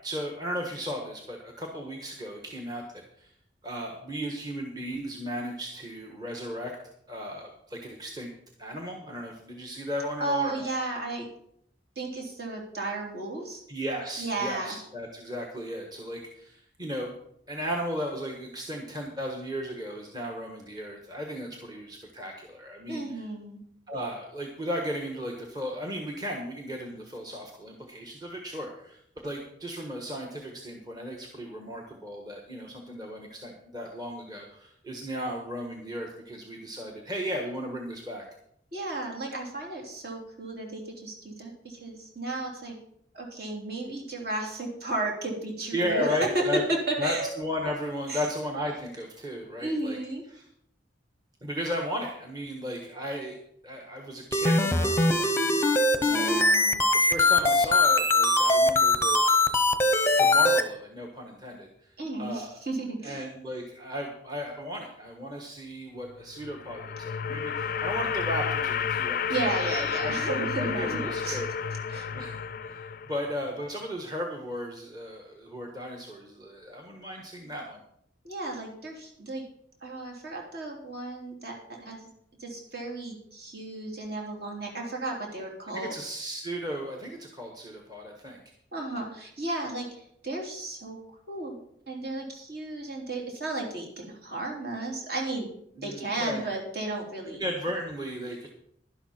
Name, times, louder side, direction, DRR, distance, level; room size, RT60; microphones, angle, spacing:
voice 1, 0.0-2.8 3.2-3.3 3.6-6.8 7.1-8.3 8.6-10.7 13.7-17.1 17.5-23.2 23.9-38.2 45.7-46.6 47.0-50.0 50.3-50.4 51.4-53.4 53.6-56.4 56.9-59.3 60.2-61.7 62.2-62.6 63.0-69.5 69.8-71.5 72.1-72.4 72.7-77.8 85.7-88.4 95.8-96.4 97.4-98.5, equal, 20° right, 1 dB, 1.4 m, -35 dB
voice 2, 10.2-11.2 11.9-13.6 14.2-14.8 22.9-23.6 38.7-42.7 43.1-46.4 46.9-47.3 48.1-48.2 49.6-50.2 56.0-56.8 62.0-63.2 69.3-71.4 71.9-72.1 78.2-79.4 79.8-82.1 82.4-85.9 88.7-91.0 91.3-91.6 91.9-95.5 95.8-97.4, right 2 dB, 55° right, -1 dB, 3.3 m, -34 dB
sound 1, 54.3-60.6, left 2 dB, 15° left, 0.8 m, -21 dB
sound 2, 66.3-73.5, left 7 dB, 50° left, 0.4 m, -31 dB
11.5 x 11.5 x 4.4 m, 0.69 s
head